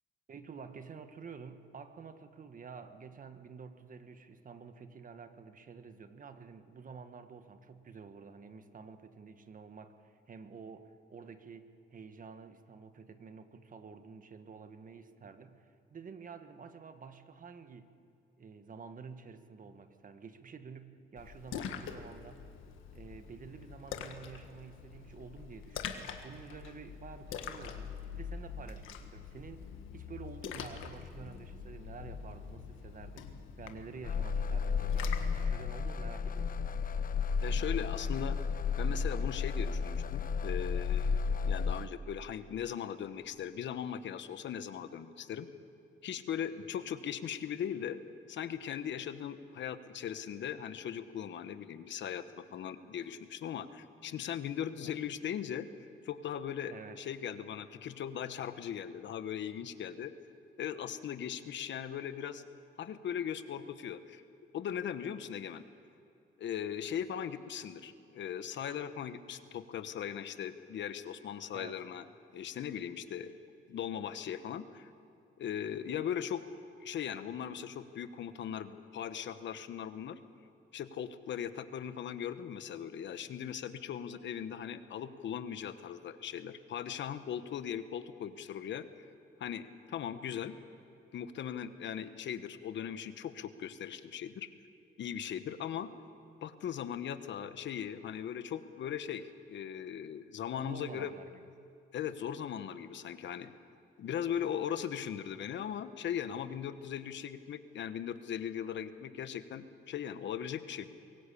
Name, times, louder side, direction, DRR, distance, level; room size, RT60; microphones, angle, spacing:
voice 1, 0.3-17.9 18.4-22.5 22.9-36.5 54.8-55.0 56.7-57.0 71.5-71.8 100.6-101.4, right 5 dB, 45° right, 9 dB, 1.5 m, -50 dB
Splash splatter, 21.2-35.4, left 7 dB, 85° left, 1.6 m, -45 dB
sound 1, 34.0-41.9, left 5 dB, 45° left, 0.8 m, -32 dB
voice 2, 37.4-38.4 38.8-41.2 41.4-45.5 46.0-48.0 48.3-55.7 56.0-60.1 60.6-62.4 62.8-64.2 64.5-65.6 66.4-72.0 72.3-73.4 73.7-74.9 75.4-76.4 76.8-80.2 80.7-89.1 89.4-90.5 91.1-94.5 95.0-95.9 96.4-101.1 101.9-103.5 104.0-110.9, left 9 dB, 65° left, 11 dB, 1.2 m, -39 dB
23.5 x 17.0 x 8.5 m, 2.7 s
cardioid pair, 90°, 20 cm